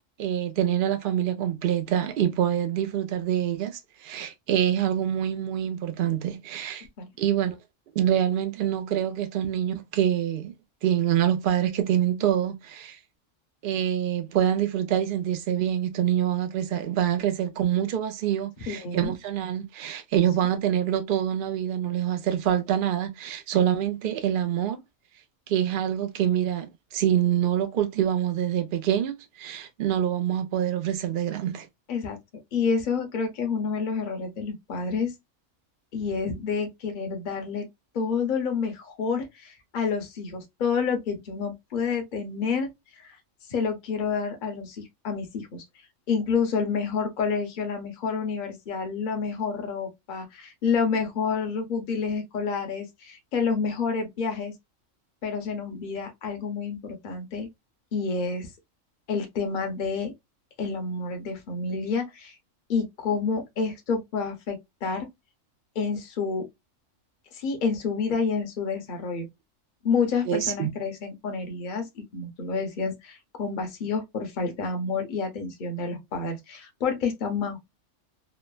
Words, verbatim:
eh, tener a la familia completa y poder disfrutar de ellas es algo muy, muy importante. Claro. Y bueno, realmente no creo que estos niños que tengan a los padres que tienen todo, eh, puedan disfrutar y sentirse bien. Estos niños van a crecer, van a crecer con mucho vacío Sí, emocional. Ellos van a tenerlo todo en la vida, no les va a hacer falta nada, solamente el amor, que es algo que, mira, si no lo cultivamos desde pequeños, no lo vamos a poder ofrecer de grande. exacto. Y eso creo que es uno de los errores de los padres y es de querer darle todo lo mejor a los hijos, todo lo que yo no pude tener, se lo quiero dar a los hij a mis hijos. Incluso el mejor colegio, la mejor universidad, la mejor ropa, los mejor útiles escolares, que los mejores viajes, pero se nos olvida algo muy importante y es el tema de el amor de familia y cómo esto puede afectar en su, sí, en su vida y en su desarrollo. Muchas Eh, personas sí, crecen con heridas y, como tú lo decías, con vacíos por falta de amor y atención de los padres, porque están más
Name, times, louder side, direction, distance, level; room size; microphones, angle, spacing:
voice 1, 0.2-6.9 7.2-7.6 8.0-10.5 10.8-13.0 13.6-24.8 25.5-31.7 70.3-70.7, right 10 dB, 65° right, 0.5 m, -26 dB
voice 2, 18.7-19.1 31.9-32.2 32.5-35.1 35.9-37.7 37.9-42.7 43.0-43.2 43.5-45.6 46.1-54.5 55.2-57.5 57.9-58.5 59.1-60.1 60.6-62.3 62.7-65.1 65.8-66.5 67.3-69.3 69.8-77.6, left 5 dB, 45° left, 0.7 m, -29 dB
3.0 x 2.0 x 2.2 m
omnidirectional pair, 1.4 m